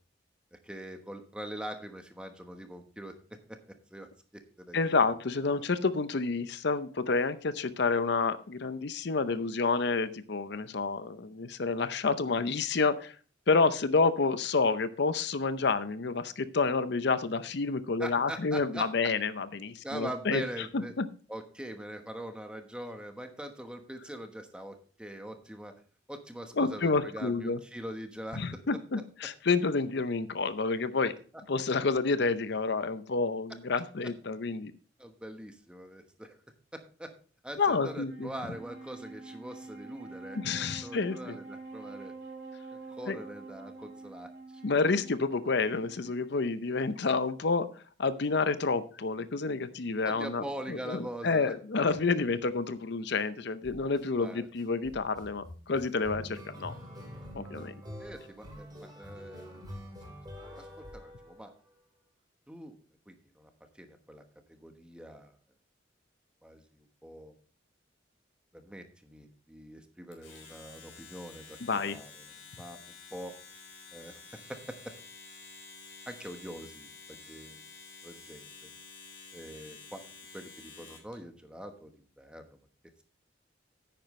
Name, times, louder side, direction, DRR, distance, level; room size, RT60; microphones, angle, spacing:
voice 1, 0.5-3.2 3.5-3.6 3.9-5.1 5.6-5.7 18.0-18.9 19.8-20.9 21.3-25.7 26.1-28.6 35.0-36.4 36.7-37.1 37.4-40.4 40.8-42.1 42.9-44.3 50.0-51.5 54.2-54.5 58.0-59.6 60.6-61.5 62.5-62.7 63.1-63.5 63.7-64.2 64.5-65.3 66.4-67.3 68.5-71.6 71.8-72.2 72.6-73.3 73.9-74.1 74.5-74.7 76.1-76.9 77.3-77.6 78.0-78.7 79.3-80.0 80.3-82.4, equal, 5° right, 5 dB, 1.1 m, -43 dB
voice 2, 4.7-13.1 13.5-20.4 21.0-21.1 26.6-27.6 28.4-31.1 31.5-34.7 37.6-38.3 40.3-41.4 43.1-43.2 44.6-47.7 48.0-50.4 50.7-56.7 57.3-57.7 71.6-72.0, left 4 dB, 60° left, 13 dB, 0.7 m, -29 dB
Wind instrument woodwind instrument, 37.9-47.4, right 3 dB, 65° right, 2.6 m, -47 dB
sound 1, 53.6-54.0 54.5-61.7, equal, 20° right, 3.9 m, -46 dB
Domestic sounds home sounds, 70.1-81.1, left 4 dB, 85° left, 3.8 m, -50 dB
10.5 x 8.8 x 3.2 m, 0.40 s
head